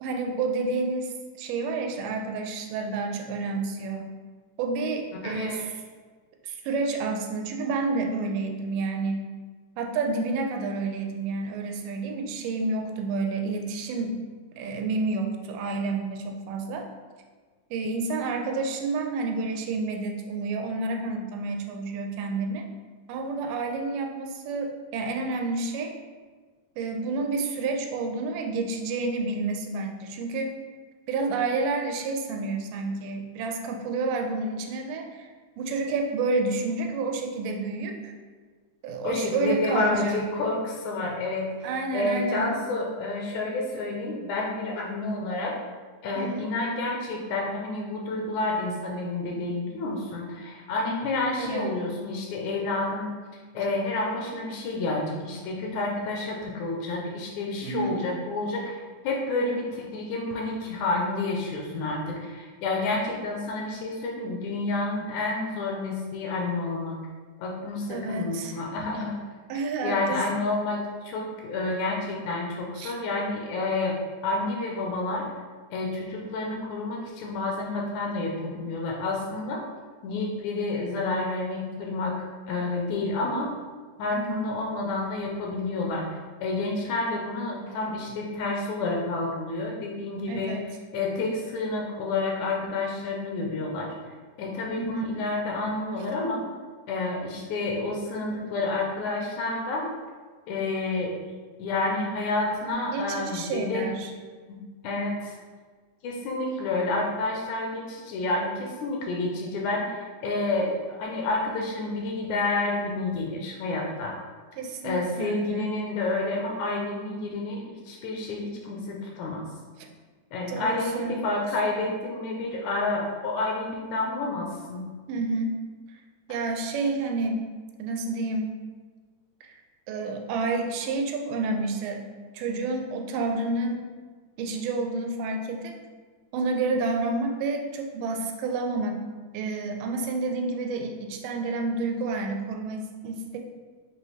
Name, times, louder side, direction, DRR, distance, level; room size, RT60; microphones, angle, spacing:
voice 1, 0.0-4.1 4.6-5.7 6.4-9.3 9.8-14.2 14.5-16.9 17.7-22.7 23.1-25.9 26.8-30.5 31.1-35.3 35.6-38.1 38.8-40.2 41.6-42.6 46.2-46.5 51.4-51.8 57.6-58.0 67.9-68.6 69.5-70.4 72.8-72.9 84.1-84.5 90.3-90.7 94.7-95.0 102.9-104.1 114.6-115.7 119.8-119.9 120.5-121.1 125.1-125.5 126.3-127.5 127.8-128.5 129.4-129.6 129.9-132.0 132.3-133.9 134.4-135.8 136.3-139.0 139.3-143.4, right 3 dB, 90° right, 3 dB, 2.2 m, -29 dB
voice 2, 5.2-5.6 39.0-45.6 46.0-53.1 53.5-67.0 67.4-69.1 69.8-73.9 74.2-75.3 75.7-79.6 80.0-82.1 82.5-83.5 84.0-86.0 86.4-90.5 90.9-93.9 94.4-96.4 96.9-99.9 100.5-101.1 101.6-103.9 104.5-104.6 104.8-105.4 106.0-114.2 114.8-119.4 120.3-124.8, left 2 dB, 75° left, -1 dB, 1.8 m, -29 dB
5.7 x 2.7 x 3.1 m, 1.5 s
omnidirectional pair, 3.7 m